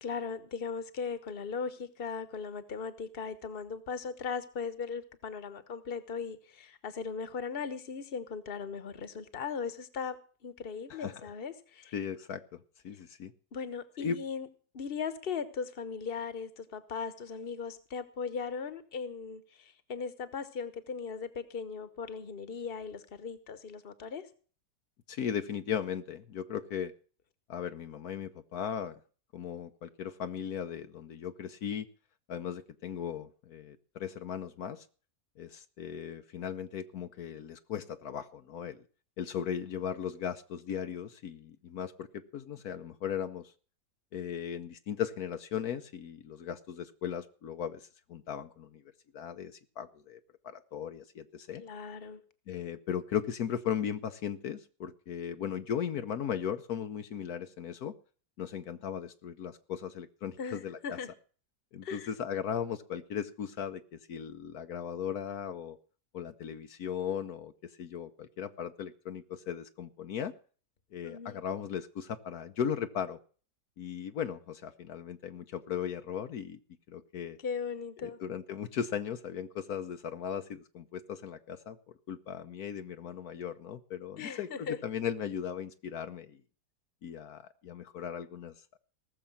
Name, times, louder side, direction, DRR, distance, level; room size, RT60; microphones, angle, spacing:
voice 1, 0.0-10.2 10.4-11.9 13.5-14.5 14.7-24.3 51.6-52.2 60.4-61.1 61.8-62.1 71.0-71.4 77.4-78.2 84.2-84.8, left 6 dB, 40° left, 13 dB, 1.3 m, -38 dB
voice 2, 10.9-11.3 11.9-12.4 12.8-13.3 14.0-14.2 25.1-26.9 27.5-29.0 29.3-31.9 32.3-34.9 35.4-38.8 39.2-43.5 44.1-48.8 49.1-51.6 52.5-57.9 58.4-61.0 61.7-65.8 66.1-70.3 70.9-73.2 73.8-76.6 76.9-77.4 78.0-81.8 82.1-86.4 87.0-88.8, left 8 dB, 70° left, 8 dB, 1.3 m, -37 dB
19.0 x 7.0 x 7.1 m, 0.41 s
omnidirectional pair, 1.7 m